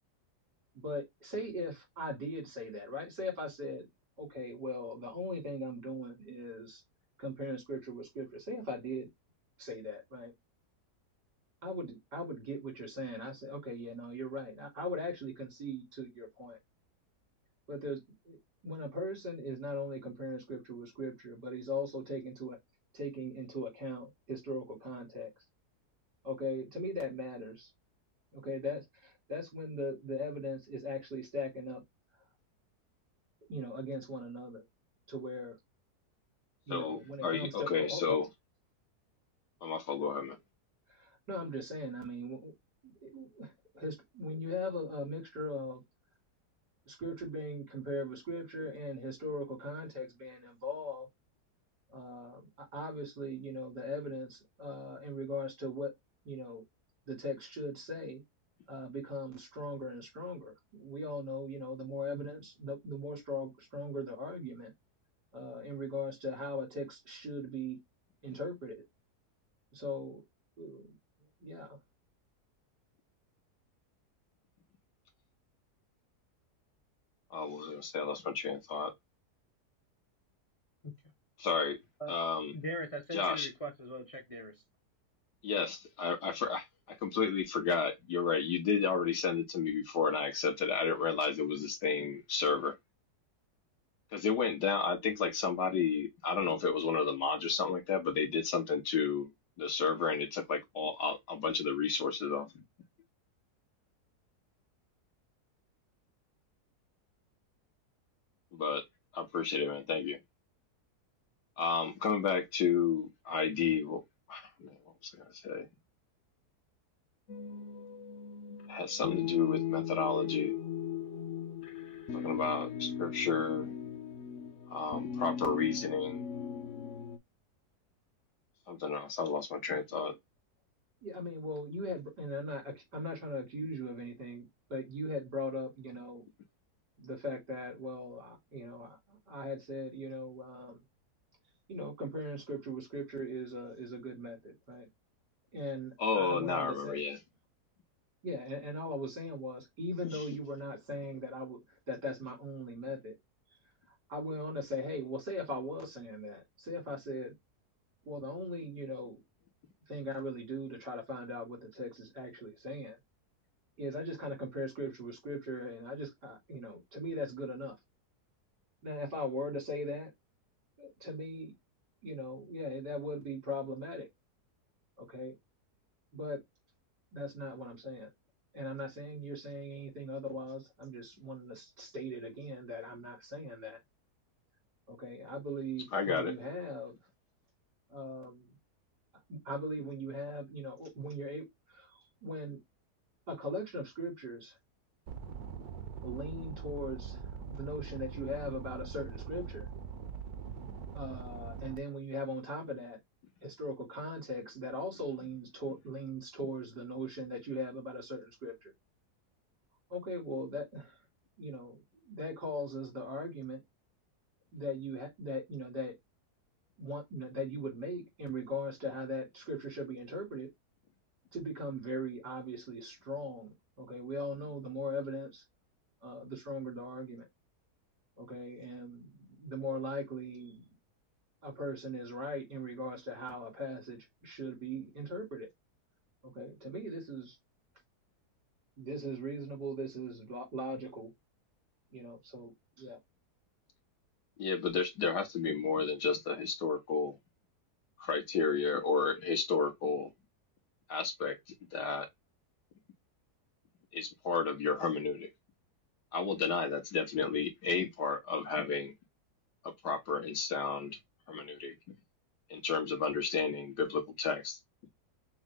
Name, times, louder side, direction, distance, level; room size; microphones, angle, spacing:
voice 1, 0.7-3.9 4.2-6.8 7.2-9.1 9.6-10.3 11.6-16.6 17.7-18.4 18.6-22.6 22.9-25.3 26.2-27.7 28.3-31.8 33.5-34.6 35.1-35.6 36.7-38.2 41.0-42.5 42.8-45.8 46.9-51.1 51.9-55.9 56.2-56.6 57.1-58.2 58.7-64.7 65.3-67.8 68.2-68.8 69.7-70.2 70.6-71.0 71.4-71.8 129.9-130.1 131.0-136.3 137.0-140.8 141.7-144.9 145.5-147.0 148.2-151.6 151.9-153.1 154.1-157.3 158.0-159.2 159.9-163.0 163.8-167.7 168.8-170.1 170.8-171.5 172.0-174.1 175.0-175.3 176.1-176.4 177.1-178.1 178.5-183.8 184.9-187.0 187.9-188.5 189.3-192.6 193.3-194.5 196.0-199.7 200.9-203.0 203.4-208.7 209.9-211.0 211.4-213.6 214.5-215.9 216.8-220.5 221.3-223.5 223.8-225.4 226.0-227.3 228.2-230.7 231.4-235.5 236.2-237.4 238.8-241.1 241.9-243.0, left 1 dB, 90° right, 3.4 m, -40 dB
voice 2, 36.7-38.3 39.6-40.4 77.3-78.9 81.4-81.8 82.1-82.5 83.1-83.5 85.4-92.7 94.1-99.3 99.6-102.6 108.5-108.8 109.1-110.2 111.6-114.0 114.3-114.8 115.0-115.7 118.7-120.5 122.1-123.7 124.7-126.2 128.7-130.1 146.0-147.2 185.9-186.3 244.4-247.2 248.0-250.1 250.9-251.4 251.7-252.1 253.9-255.3 256.1-258.9 259.6-261.0 261.3-261.7 262.5-264.6, left 6 dB, 80° left, 1.8 m, -32 dB
voice 3, 82.5-84.6, equal, 30° left, 0.6 m, -41 dB
sound 1, 117.3-127.2, left 9 dB, 55° left, 0.9 m, -38 dB
sound 2, 195.1-201.8, right 6 dB, 65° right, 1.2 m, -42 dB
6.2 x 2.1 x 3.5 m
omnidirectional pair, 1.8 m